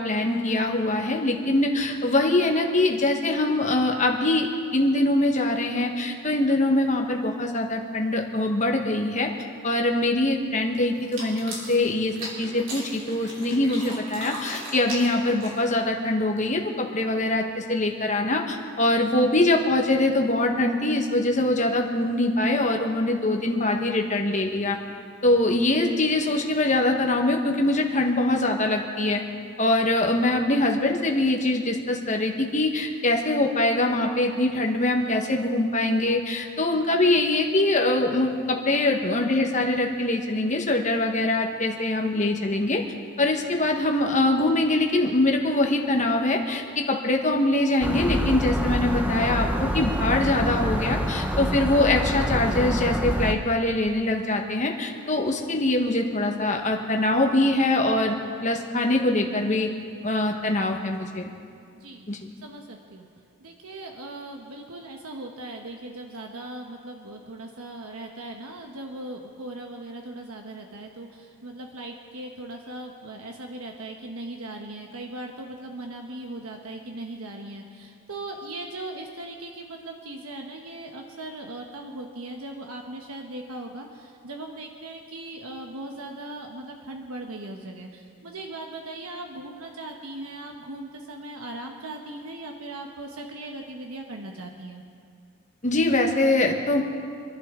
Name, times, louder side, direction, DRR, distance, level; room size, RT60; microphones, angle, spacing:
voice 1, 0.0-9.3 9.6-24.8 25.2-29.2 29.6-42.8 43.2-58.1 58.4-59.7 60.0-61.3 62.1-62.2 95.6-96.8, left 2 dB, 35° left, 2 dB, 1.3 m, -23 dB
Zombie Bite, 11.0-15.8, right 1 dB, 60° right, 3.9 m, -37 dB
sound 1, 47.8-53.3, equal, 5° right, 0.7 m, -26 dB
voice 2, 61.7-62.1 62.4-63.1 63.4-94.8, right 2 dB, 80° right, 2 dB, 1.2 m, -39 dB
26.0 x 11.0 x 3.8 m, 2.3 s
head